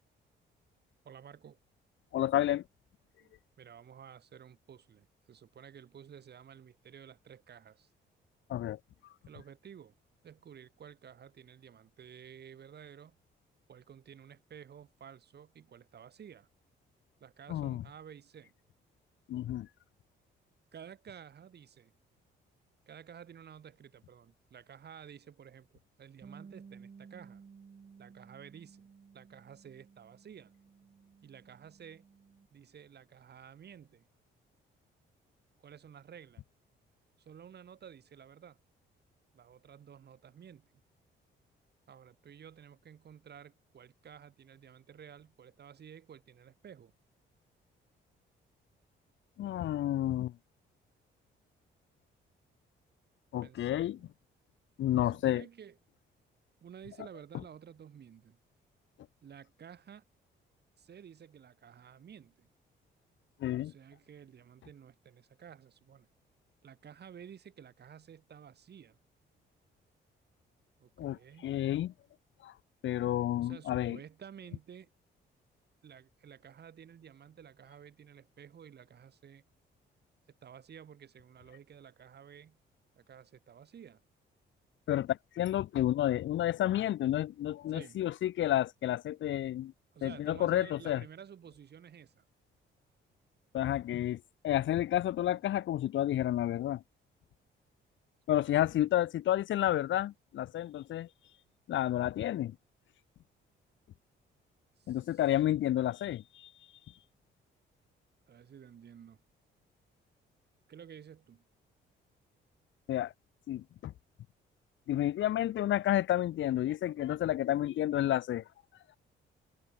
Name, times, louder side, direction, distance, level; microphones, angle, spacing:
voice 1, 1.0-1.6 3.6-7.9 9.3-9.9 10.2-13.2 13.7-16.5 17.2-18.5 20.7-21.9 22.9-27.4 28.0-30.5 31.2-32.0 32.5-34.1 35.6-36.4 37.2-38.6 39.3-40.8 41.9-46.9 53.4-54.1 55.0-55.8 56.6-58.4 59.2-60.0 60.8-62.5 63.6-66.1 66.6-69.0 70.8-71.5 73.4-74.9 75.8-79.4 80.3-82.6 83.0-84.0 87.7-88.0 89.9-92.2 98.5-98.6 104.8-105.2 108.3-109.2 110.7-111.4, right 8 dB, 55° right, 7.8 m, -52 dB
voice 2, 2.1-2.6 8.5-8.8 17.5-17.8 19.3-19.7 49.4-50.3 53.3-54.0 54.8-55.4 63.4-63.7 71.0-71.9 72.4-72.5 72.8-74.0 84.9-89.7 90.0-91.0 93.5-96.8 98.3-101.1 101.7-102.5 104.9-106.5 112.9-113.1 113.5-113.9 114.9-118.4, left 12 dB, 75° left, 1.4 m, -30 dB
Bass guitar, 26.2-32.5, right 6 dB, 40° right, 7.9 m, -55 dB
cardioid pair, 90°, 20 cm